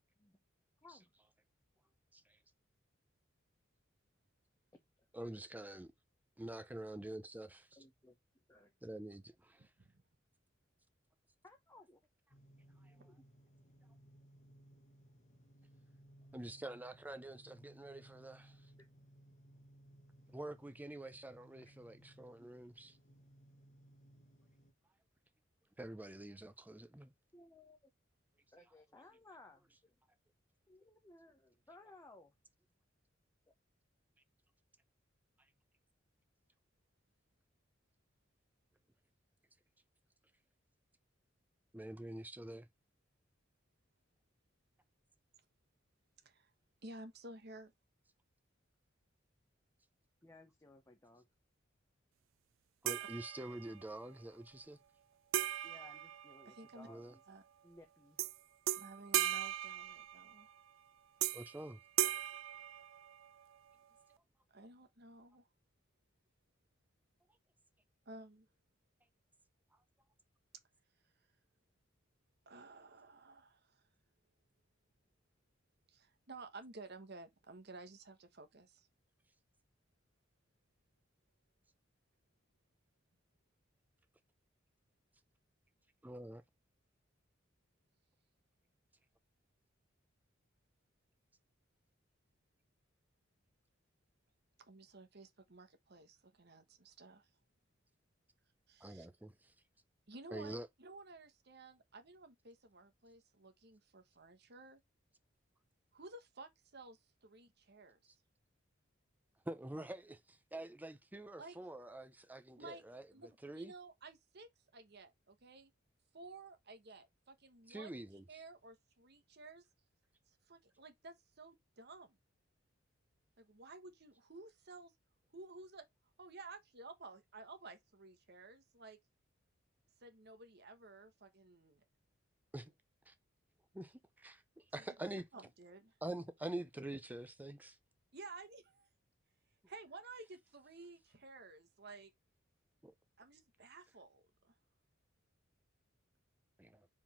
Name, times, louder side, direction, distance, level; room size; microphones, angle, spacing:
voice 1, 5.1-5.9 6.4-7.8 8.8-9.6 12.8-13.0 16.3-18.7 20.3-23.0 25.8-27.1 41.7-42.7 52.8-54.8 56.9-57.1 61.3-61.8 86.0-86.4 98.8-99.5 100.3-100.7 108.1-108.2 109.5-113.1 113.4-113.7 117.7-118.2 132.5-132.7 133.1-133.2 133.7-135.3 136.0-137.8 142.8-142.9 146.6-146.9, right 1 dB, 10° right, 0.5 m, -47 dB
voice 2, 7.8-8.2 8.5-8.7 11.4-12.0 12.9-13.2 22.4-22.5 27.3-27.9 28.5-29.9 30.7-32.3 50.2-51.3 55.6-57.2 57.6-58.2, left 2 dB, 15° left, 1.0 m, -60 dB
sound 1, 12.3-24.7, right 1 dB, 35° left, 1.2 m, -63 dB
voice 3, 46.8-47.7 56.4-56.9 57.3-57.4 58.8-60.5 64.5-65.5 68.0-68.5 72.5-73.8 75.9-78.9 94.6-97.3 98.7-99.1 100.1-104.8 105.9-108.0 111.4-111.6 112.6-112.8 113.1-115.7 116.1-119.6 120.5-122.2 123.4-124.9 125.3-125.9 126.2-129.0 130.0-131.8 135.3-135.9 138.1-138.9 139.7-142.1 143.2-144.5, right 3 dB, 55° right, 1.2 m, -54 dB
sound 2, 52.9-53.8 55.3-56.9 58.2-58.4 58.7-60.5 61.2-61.6 62.0-63.4, right 13 dB, 80° right, 0.3 m, -38 dB
4.9 x 3.6 x 5.7 m
head